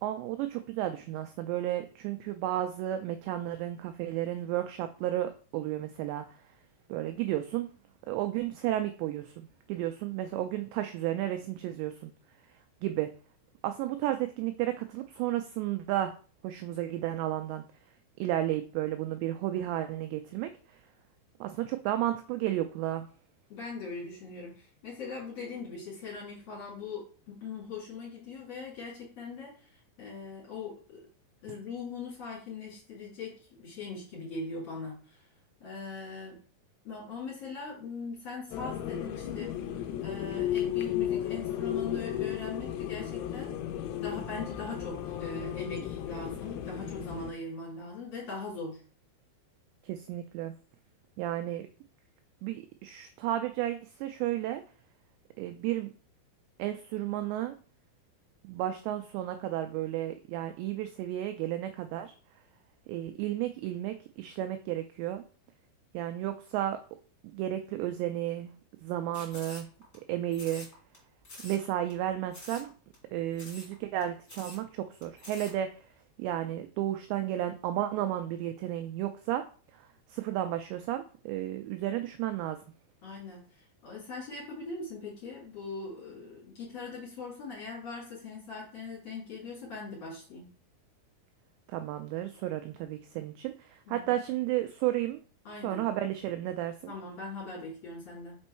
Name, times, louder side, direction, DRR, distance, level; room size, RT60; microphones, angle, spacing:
voice 1, 0.0-6.2 6.9-7.7 8.1-9.3 9.7-12.1 12.8-13.1 13.6-16.1 16.4-17.6 18.2-20.5 21.4-23.1 49.8-50.5 51.2-51.7 52.4-54.6 55.4-55.9 56.6-57.6 58.4-62.1 62.9-65.2 65.9-66.8 67.3-68.5 68.8-69.7 70.1-70.7 71.4-72.7 73.1-75.7 76.2-79.4 80.1-82.6 91.7-95.2 95.6-96.9, right 13 dB, 85° right, 8 dB, 2.5 m, -32 dB
voice 2, 23.5-31.0 31.4-35.3 35.6-36.4 36.8-39.5 40.0-43.6 44.0-48.8 83.0-90.5 93.9-94.1 95.4-95.8 96.9-98.4, left 4 dB, 45° left, -6 dB, 2.6 m, -41 dB
sound 1, 38.5-47.3, left 11 dB, 85° left, 2.5 m, -34 dB
sound 2, 69.1-70.0 70.3-71.0 71.2-71.6 71.9-72.0 72.3-72.7 72.9-73.0 73.3-73.7 74.0-74.1 74.3-74.6 75.0-75.5, left 1 dB, 25° left, 2.8 m, -46 dB
6.0 x 4.5 x 4.3 m, 0.40 s
omnidirectional pair, 5.5 m